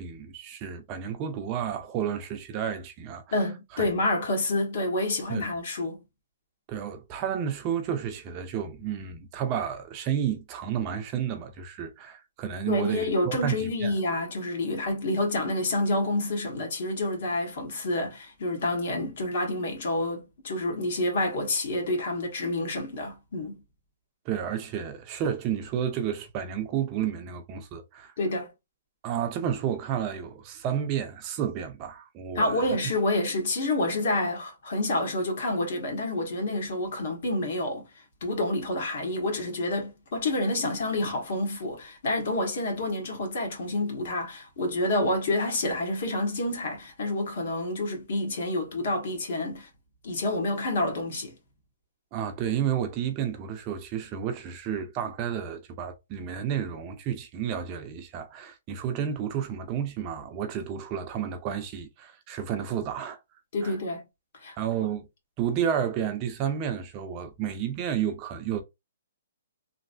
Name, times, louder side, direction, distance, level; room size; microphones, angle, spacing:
voice 1, 0.0-3.4 3.7-3.8 5.3-5.5 6.7-13.9 24.3-28.1 29.0-32.8 52.1-63.2 63.6-63.8 64.6-65.1 65.4-68.6, right 9 dB, 25° right, 0.5 m, -31 dB
voice 2, 3.3-6.0 12.7-23.6 28.2-28.5 32.3-37.9 38.2-49.7 50.0-51.4 63.5-64.0 64.4-64.5, left 2 dB, 55° left, 1.5 m, -28 dB
3.2 x 2.6 x 2.6 m
hypercardioid pair, 165°, 0 cm